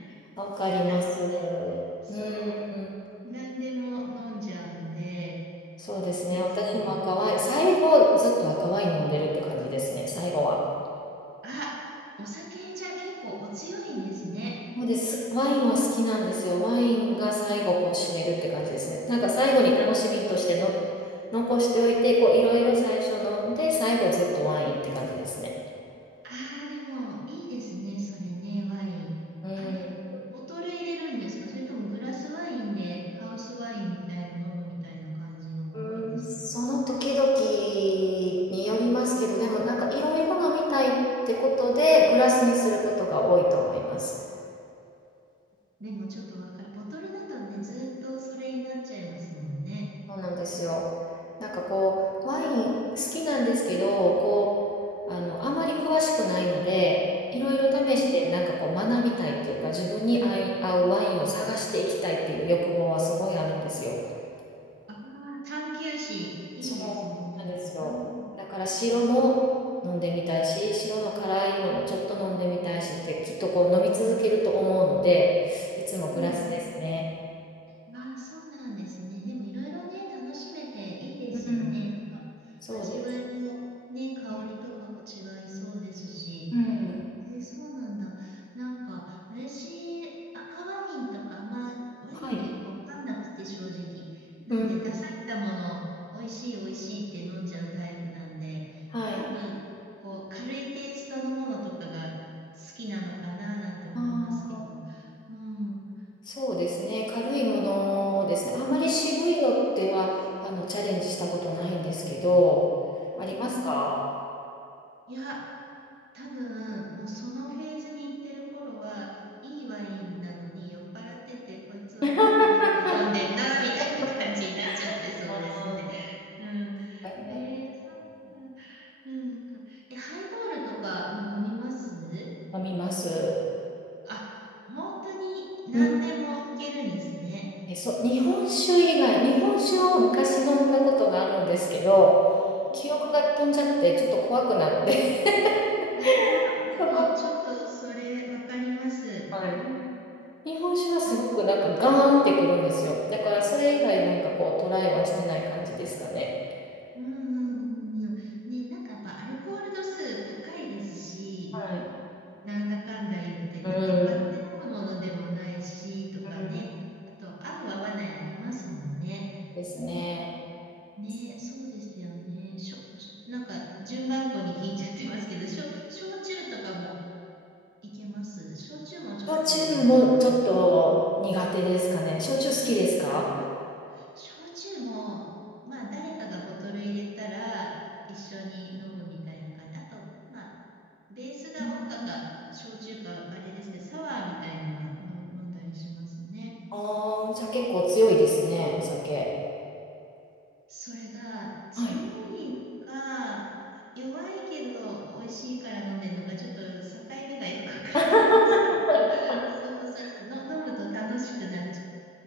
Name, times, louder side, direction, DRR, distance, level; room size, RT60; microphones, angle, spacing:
voice 1, 0.4-1.8 2.1-2.9 5.8-10.6 14.8-20.7 21.3-25.5 29.4-29.9 35.7-41.0 41.3-44.1 50.1-50.8 51.4-54.5 55.1-57.0 57.3-64.0 66.6-67.0 67.4-68.0 68.4-69.4 69.8-77.0 81.5-81.9 82.6-83.0 84.3-84.4 86.5-87.0 92.2-92.4 94.5-94.7 98.9-99.2 103.9-104.7 106.3-112.6 113.2-114.0 122.0-123.0 124.6-125.0 125.3-125.8 127.0-127.4 132.5-133.4 135.7-135.9 137.7-142.2 142.7-146.4 146.8-147.1 149.3-149.6 150.4-156.3 161.5-161.8 163.6-164.2 166.3-166.5 169.6-170.3 172.9-173.0 179.3-183.3 191.6-191.7 196.7-199.3 201.8-202.0 207.9-208.6 208.9-209.4 210.0-210.1, equal, 25° left, -2 dB, 0.8 m, -24 dB
voice 2, 0.9-1.4 2.0-2.6 3.2-5.4 6.3-6.4 6.8-6.9 11.4-11.7 12.2-14.6 19.5-19.7 26.2-29.2 29.5-36.2 45.8-49.9 57.8-58.0 64.9-68.3 76.1-76.6 77.9-82.3 82.7-83.6 83.9-86.5 87.2-95.9 96.1-98.8 99.1-99.5 100.0-102.2 102.6-104.3 104.6-105.8 113.1-113.8 115.1-115.4 116.1-128.0 128.3-132.3 134.0-134.4 134.7-137.5 142.7-143.2 146.0-149.3 149.6-150.0 151.0-151.2 156.9-161.6 162.4-166.7 167.1-169.4 171.0-176.9 177.8-180.3 183.1-183.4 183.9-185.3 185.7-187.7 188.1-190.0 190.3-190.5 191.1-192.3 192.5-196.5 200.7-202.5 202.8-203.5 203.9-209.3 209.6-211.8, right 1 dB, 55° right, -3 dB, 1.1 m, -36 dB
9.2 x 6.5 x 2.7 m, 2.7 s
head